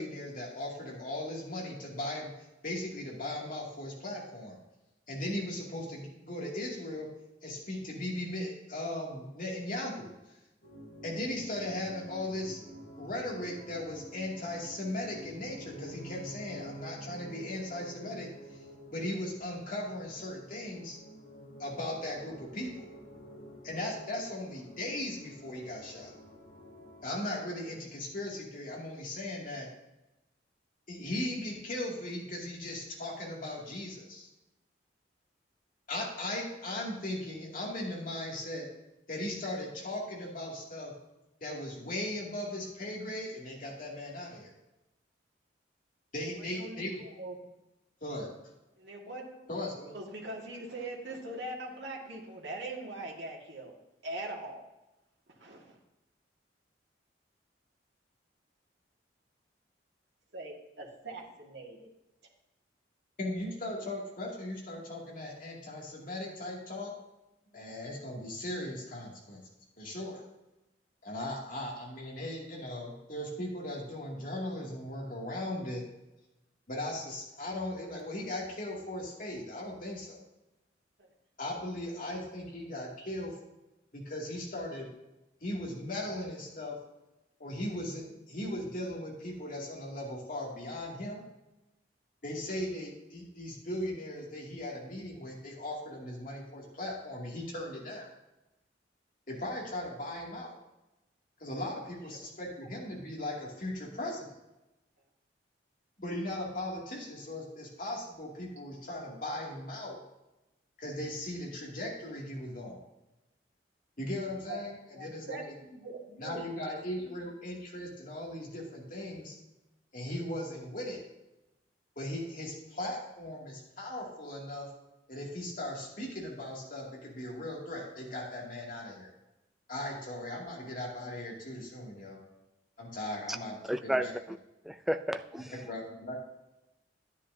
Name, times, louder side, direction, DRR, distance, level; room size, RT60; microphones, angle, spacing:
voice 1, 0.0-2.3 2.6-4.6 5.1-7.1 7.4-10.1 11.0-12.6 13.0-18.6 18.9-21.0 21.6-22.9 23.6-26.1 27.0-29.7 30.9-34.3 35.9-38.7 39.1-40.9 41.4-44.5 46.1-47.0 48.0-48.3 49.5-49.9 63.2-67.0 67.5-69.4 69.8-70.2 71.0-75.9 76.7-80.2 81.4-83.3 83.9-84.9 85.4-86.8 87.4-91.2 92.2-98.1 99.3-100.6 101.4-104.3 106.0-110.0 110.8-112.8 114.0-115.4 116.2-119.4 119.9-121.0 122.0-124.7 125.1-129.1 129.7-132.2 132.8-134.1 135.6-136.1, left 1 dB, 45° left, -3 dB, 2.5 m, -38 dB
sound 1, 10.6-27.1, equal, 65° left, 2.9 m, -49 dB
voice 2, 46.4-47.4 48.8-53.7 54.0-54.6 55.4-55.8 60.3-61.9 114.5-114.6 114.9-117.1 135.7-136.1, right 2 dB, 65° right, -1 dB, 1.9 m, -42 dB
voice 3, 133.7-134.4 134.7-135.6, equal, ahead, 8 dB, 0.4 m, -32 dB
11.5 x 10.0 x 2.8 m, 0.98 s
head